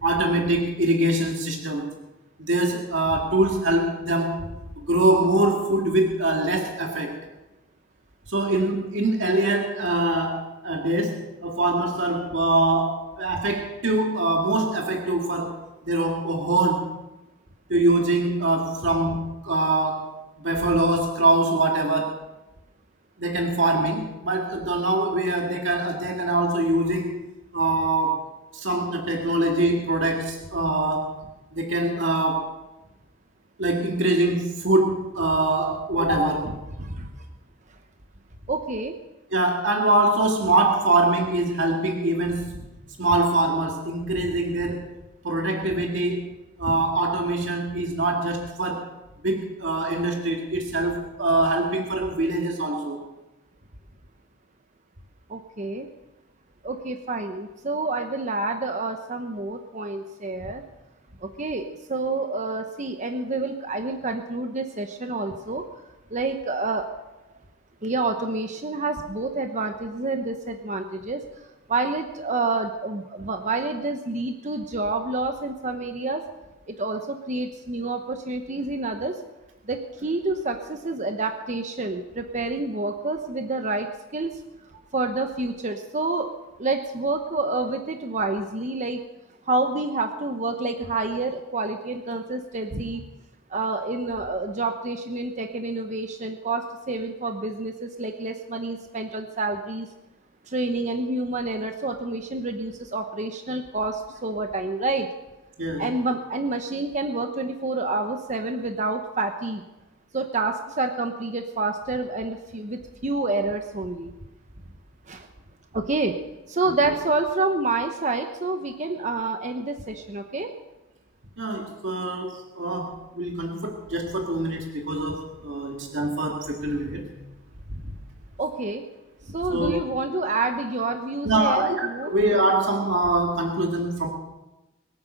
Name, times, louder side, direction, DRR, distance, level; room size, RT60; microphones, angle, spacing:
voice 1, 0.0-1.9 2.5-4.4 4.8-7.2 8.3-15.5 15.8-16.9 17.7-20.1 20.4-22.2 23.2-27.1 27.5-28.3 28.5-31.2 31.5-32.5 33.6-36.6 36.9-37.1 39.3-42.6 43.0-44.9 45.2-46.3 46.6-48.8 49.2-53.0 92.7-92.8 105.6-105.8 116.8-116.9 121.4-127.1 127.8-127.9 129.5-129.8 131.2-134.1, right 2 dB, 75° right, 1 dB, 2.1 m, -23 dB
voice 2, 38.5-39.0 55.3-55.9 56.6-60.6 61.2-65.6 66.1-66.9 67.8-71.2 71.7-76.2 76.8-79.2 79.7-84.3 84.9-86.3 86.6-89.0 89.5-93.0 93.5-99.9 100.5-105.1 105.8-109.6 110.1-114.1 115.1-115.3 115.7-116.2 116.5-120.5 128.4-128.8 129.3-132.1, right 3 dB, 40° right, 6 dB, 1.0 m, -28 dB
22.5 x 9.7 x 6.6 m, 1.0 s
head